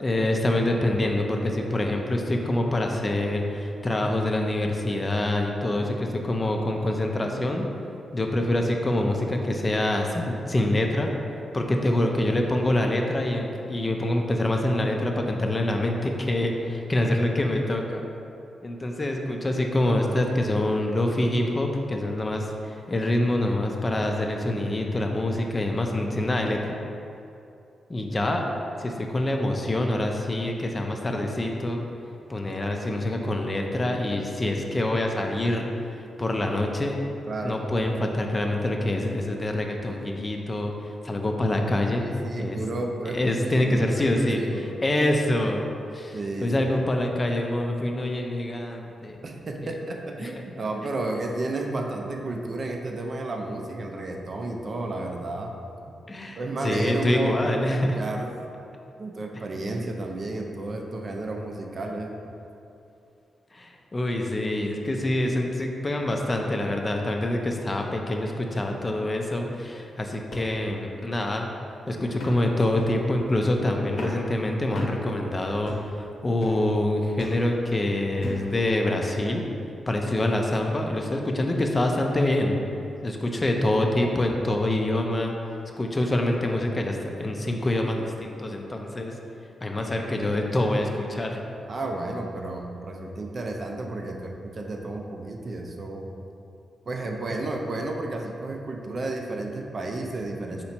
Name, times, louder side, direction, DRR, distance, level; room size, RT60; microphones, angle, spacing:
voice 1, 0.0-7.7 8.1-11.1 11.5-18.0 18.6-26.8 27.9-28.5 28.8-31.8 32.3-35.7 36.0-36.9 37.4-42.0 42.4-42.6 43.1-49.2 49.6-49.7 50.2-50.3 56.1-58.0 63.5-71.5 71.9-79.4 79.9-82.6 83.0-85.3 85.8-89.1 89.6-91.4, left 1 dB, 25° left, 2 dB, 0.4 m, -26 dB
voice 2, 37.3-37.6 41.9-44.7 46.1-46.7 49.2-55.6 56.4-58.3 59.0-62.2 91.7-96.1 96.9-100.6, right 2 dB, 45° right, 2 dB, 0.4 m, -32 dB
sound 1, 70.3-70.5 71.0-71.1 72.2-72.5 72.8-73.0 74.0-74.3 74.8-75.0 75.7-75.9 76.4-76.6 77.2-77.4 78.2-78.5 79.2-79.3, left 1 dB, 85° left, 0.8 m, -35 dB
4.3 x 2.9 x 4.2 m, 2.7 s
cardioid pair, 105°, 0 cm